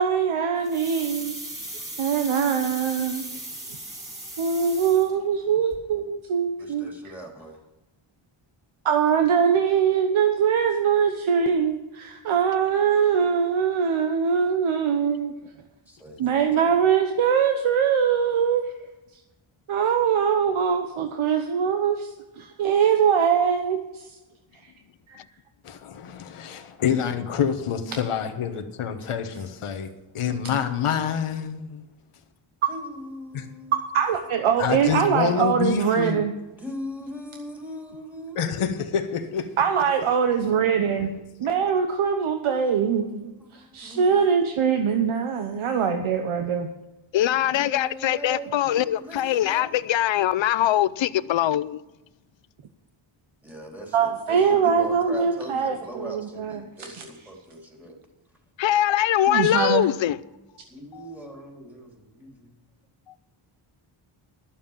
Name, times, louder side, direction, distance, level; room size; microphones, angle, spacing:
voice 1, 0.0-1.4 2.0-3.2 4.4-7.1 8.8-15.3 16.2-18.6 19.7-24.2 25.1-25.2 32.6-32.7 33.9-36.3 39.6-41.1 41.4-46.7 53.9-57.0 59.3-59.9, right 7 dB, 75° right, 1.1 m, -22 dB
Sink Turning On, 0.6-5.4 5.7-5.8, right 1 dB, 25° right, 4.5 m, -37 dB
voice 2, 6.6-7.6 15.9-16.8 32.7-33.8 36.6-38.7 42.4-44.3 47.3-49.7 53.4-58.0 60.7-62.5, equal, 5° right, 3.3 m, -40 dB
voice 3, 25.6-29.9 30.1-31.8 33.3-33.5 34.6-36.3 38.4-39.5, left 7 dB, 80° left, 1.3 m, -27 dB
voice 4, 47.1-51.8 58.6-60.2 60.9-61.0, left 12 dB, 65° left, 0.6 m, -22 dB
11.5 x 7.3 x 7.3 m
cardioid pair, 90°, 50 cm